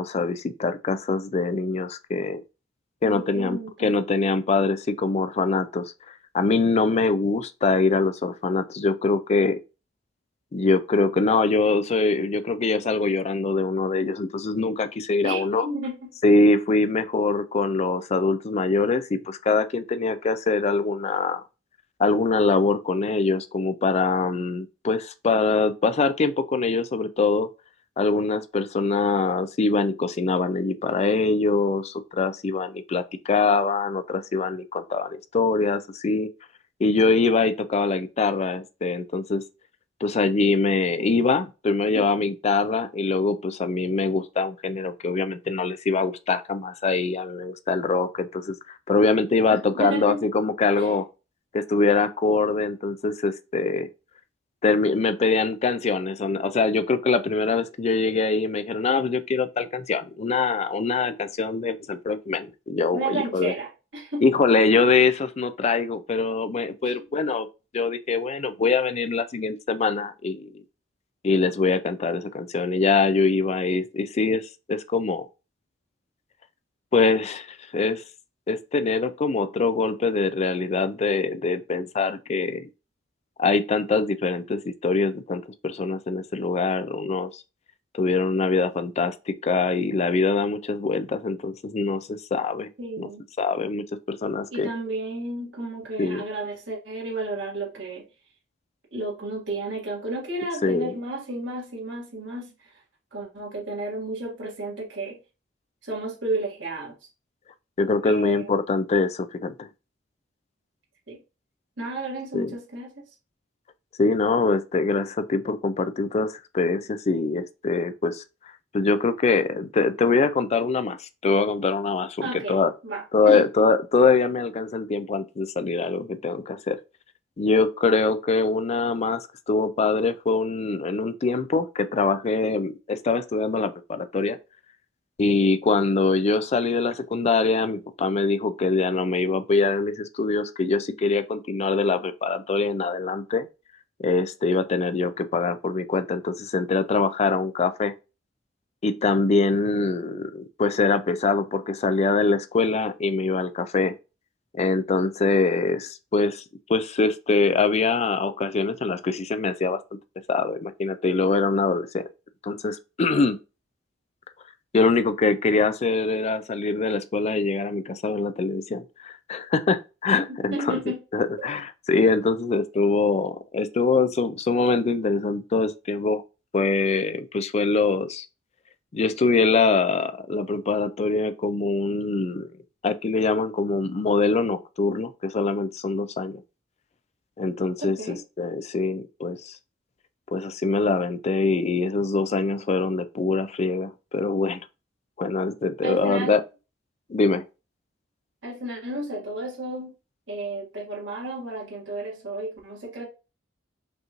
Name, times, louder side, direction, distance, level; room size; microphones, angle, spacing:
voice 1, 0.0-2.4 3.0-9.6 10.5-15.7 16.2-21.4 22.0-27.5 28.0-36.3 36.8-39.4 40.0-51.0 51.5-53.9 54.6-63.5 64.2-67.5 67.7-70.5 71.2-75.3 76.9-78.0 78.5-82.7 83.4-87.4 87.9-92.7 93.0-93.1 93.4-94.7 96.0-96.2 100.6-100.9 107.8-109.5 112.3-112.5 114.0-118.2 118.7-122.7 123.1-126.8 127.4-134.4 135.2-143.5 144.0-147.9 148.8-153.9 154.6-156.4 156.7-159.8 160.3-162.0 162.4-163.4 164.7-170.8 171.1-176.2 176.5-178.3 178.9-182.5 182.8-186.4 187.4-189.5 190.3-194.6 195.2-196.4 197.1-197.4, left 4 dB, 35° left, 0.4 m, -23 dB
voice 2, 3.0-3.9 15.2-16.0 41.0-41.1 41.9-42.3 49.5-50.2 50.8-50.9 62.9-64.2 66.8-67.0 92.8-93.2 94.5-98.0 98.9-102.5 103.1-105.2 105.8-106.9 108.0-108.4 111.1-111.2 111.8-112.9 122.2-122.6 122.8-123.5 170.5-171.0 171.4-171.5 187.8-188.2 195.8-196.4 198.4-199.9 200.3-203.1, right 2 dB, 85° right, 1.8 m, -32 dB
5.3 x 3.0 x 2.5 m
head